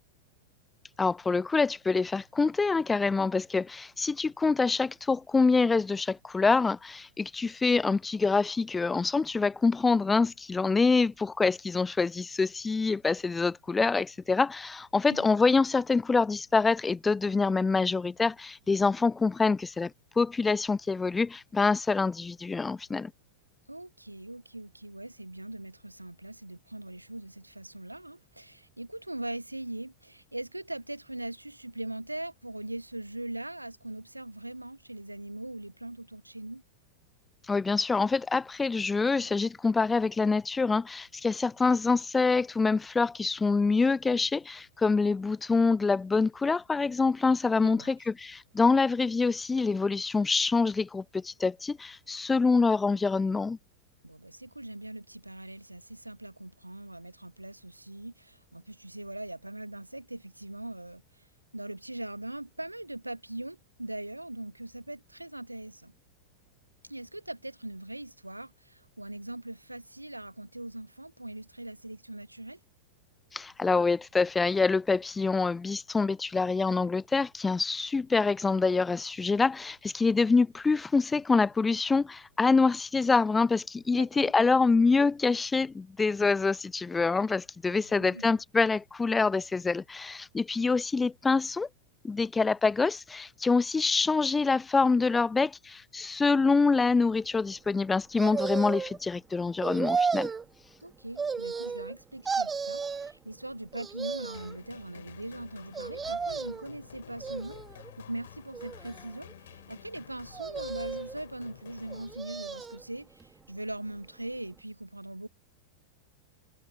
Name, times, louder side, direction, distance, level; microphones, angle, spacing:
voice 1, 1.0-23.1 37.4-53.6 73.3-91.7 92.0-100.3, left 4 dB, 10° left, 0.3 m, -26 dB
voice 2, 23.7-36.6 47.6-47.9 54.0-61.3 61.5-65.9 66.8-72.6 83.9-84.3 87.7-88.4 100.8-115.3, right 1 dB, 85° right, 1.2 m, -41 dB
sound 1, 98.2-99.0 99.6-100.4 101.2-102.0 102.3-103.1 103.7-104.6 105.7-106.7 107.2-107.9 108.5-109.3 110.3-111.2 111.9-112.8 113.2-113.3, right 5 dB, 15° right, 1.2 m, -33 dB
sound 2, 104.3-112.7, left 10 dB, 60° left, 3.7 m, -51 dB
figure-of-eight pair, 90°, 0 cm